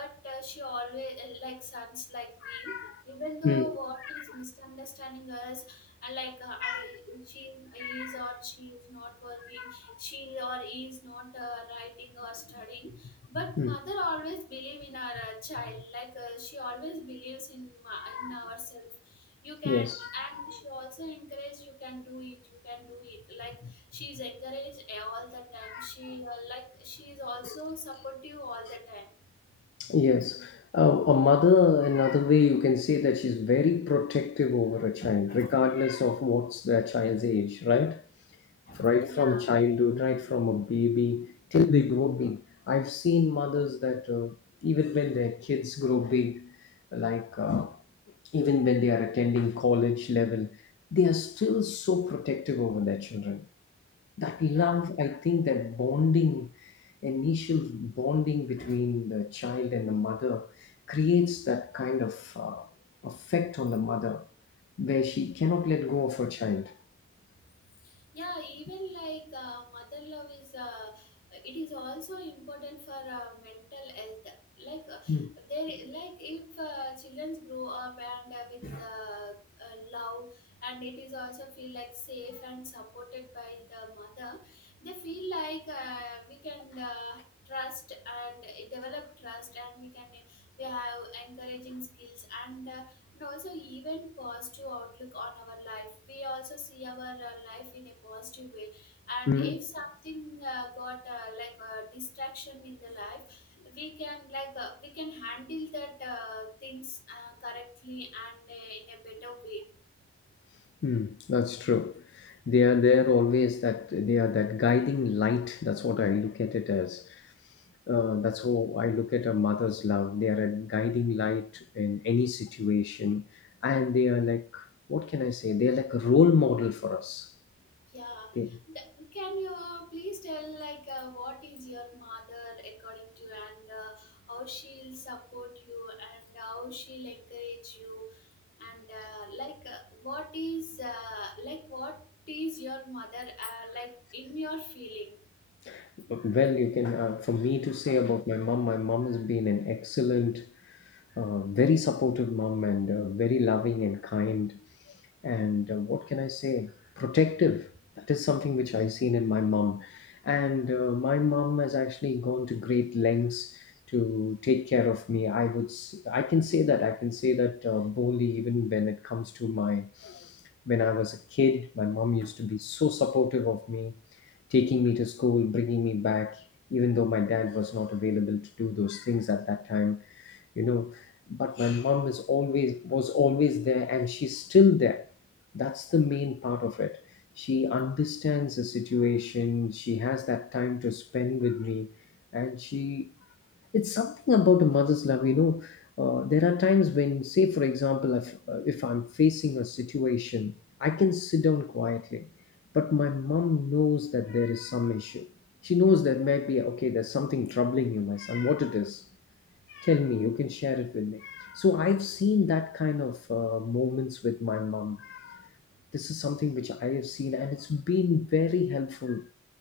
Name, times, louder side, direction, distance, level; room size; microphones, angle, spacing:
voice 1, 0.0-2.7 3.1-12.9 13.3-18.9 19.4-22.3 22.6-23.5 23.9-29.0 34.7-35.6 38.7-39.4 54.4-54.8 58.6-58.8 65.9-66.0 68.1-70.9 71.3-74.2 74.6-79.3 79.6-80.3 80.6-84.4 84.8-87.2 87.5-90.2 90.6-92.9 93.2-98.7 99.1-103.2 103.7-109.6 127.9-128.3 128.7-133.9 134.3-138.0 138.6-142.0 142.3-145.1 147.8-148.0 161.3-161.4 172.2-172.3, left 2 dB, 50° left, 2.5 m, -40 dB
voice 2, 2.4-3.0 3.4-4.2 6.6-6.9 7.8-8.2 9.4-10.0 13.6-13.8 18.0-18.4 19.6-20.4 25.6-26.2 27.4-27.6 29.8-38.0 38.7-44.4 44.6-47.8 48.2-53.5 54.2-62.7 63.0-64.3 64.8-66.8 75.1-75.3 99.3-99.6 110.8-117.6 117.9-127.4 128.4-128.5 145.6-157.7 158.0-185.1 185.5-191.9 192.3-193.1 193.7-200.5 200.8-202.3 202.7-205.3 205.6-209.1 209.7-215.5 215.9-219.3, left 6 dB, 75° left, 0.3 m, -27 dB
7.9 x 5.9 x 6.4 m
head